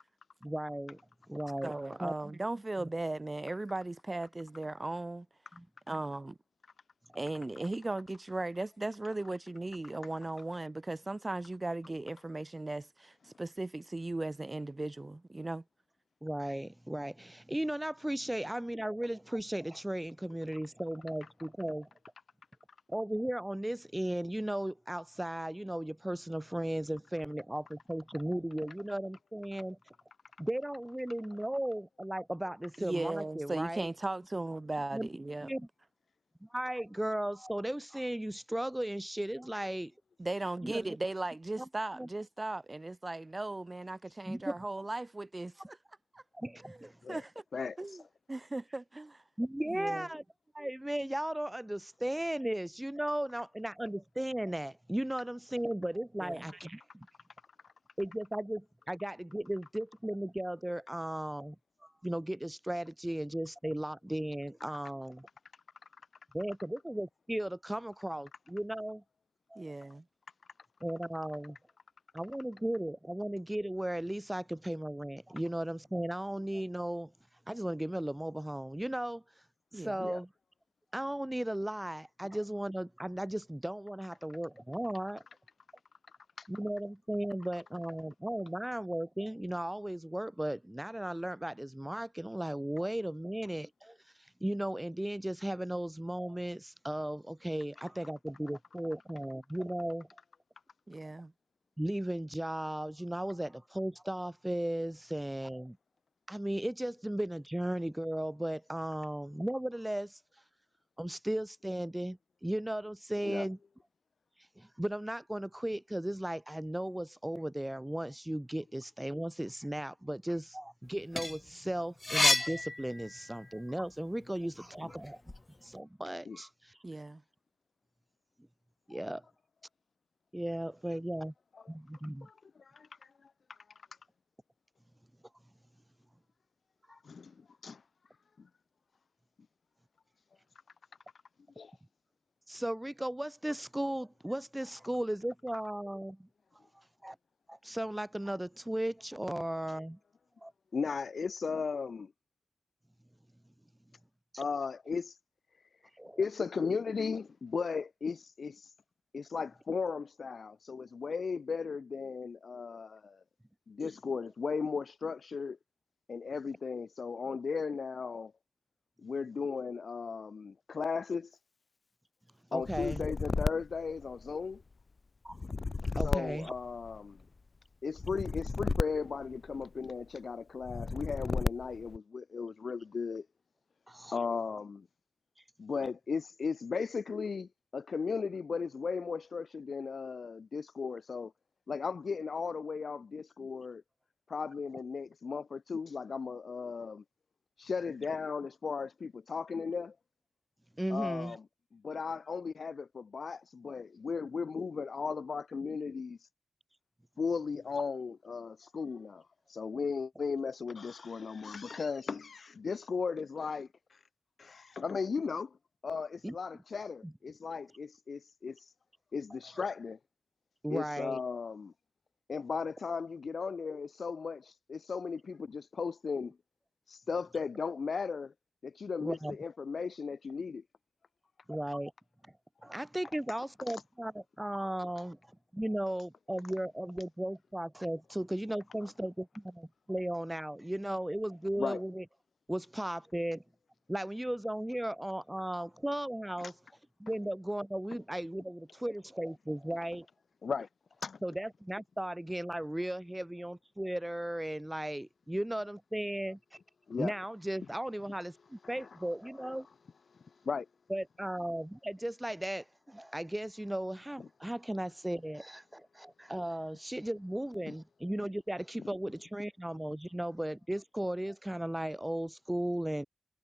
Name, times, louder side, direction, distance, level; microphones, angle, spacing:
voice 1, 0.4-1.0 1.3-2.3 2.8-2.9 5.6-5.7 16.2-21.9 22.9-29.8 30.4-33.9 34.9-35.1 35.4-35.7 36.4-39.9 40.6-40.9 41.6-41.7 42.0-42.1 44.3-44.6 45.6-45.7 46.3-47.0 49.4-50.2 50.5-57.1 58.0-61.6 61.8-65.3 66.3-69.0 69.5-69.7 70.8-71.6 72.1-77.1 77.5-79.2 79.7-80.3 80.9-85.2 86.5-94.0 94.4-100.1 101.8-105.8 106.3-110.2 111.0-113.6 114.6-125.2 125.6-126.7 128.9-129.2 130.3-131.3 131.7-132.3 142.5-146.3 146.7-147.2 147.5-150.0 150.4-150.5 154.3-154.4 156.0-156.2 172.5-173.0 175.2-175.4 176.0-176.5 183.9-184.2 200.8-201.4 216.2-216.4 217.0-217.1 220.6-221.2 229.0-229.4 231.5-231.9 232.6-235.2 235.5-242.0 242.5-243.4 243.9-246.5 247.0-250.1 251.2-256.4 257.0-259.7 260.9-273.0, right 1 dB, 10° right, 2.2 m, -36 dB
voice 2, 1.6-5.3 5.9-6.4 7.2-15.6 32.8-35.5 40.2-45.8 46.1-46.2 46.6-47.4 47.8-48.0 48.3-49.2 49.7-50.1 56.2-56.8 69.6-70.0 79.7-80.1 100.9-101.3 126.8-127.2, right 2 dB, 35° right, 1.7 m, -37 dB
voice 3, 47.5-48.0 80.0-80.2 86.4-86.5 113.2-113.5 124.8-124.9 126.2-126.4 132.2-133.6 136.9-137.8 138.4-138.5 141.6-141.8 150.7-152.1 154.4-155.2 155.6-155.7 156.2-158.7 159.1-163.2 163.7-165.6 166.1-168.3 169.0-171.4 172.5-174.6 175.9-177.2 177.8-183.2 184.1-184.9 185.6-191.3 191.7-193.8 194.3-197.0 197.6-199.9 200.9-201.4 201.7-206.3 207.2-214.0 214.4-215.6 215.8-218.7 219.1-220.0 220.7-221.7 222.3-226.4 226.9-228.3 228.6-230.6 233.3-233.4 233.7-233.8 241.5-241.8 246.4-246.5 250.4-250.7 251.0-251.2 256.9-257.1 258.6-258.9 259.4-259.6 260.1-260.7 264.2-264.3 267.7-267.8, left 5 dB, 85° left, 1.4 m, -36 dB
sound 1, 120.9-123.6 124.0-125.4, left 2 dB, 30° left, 0.9 m, -31 dB
sound 2, 172.6-174.6 175.3-177.2 178.0-179.9 180.6-182.0, left 3 dB, 60° left, 0.4 m, -34 dB
wide cardioid pair, 65°, 0 cm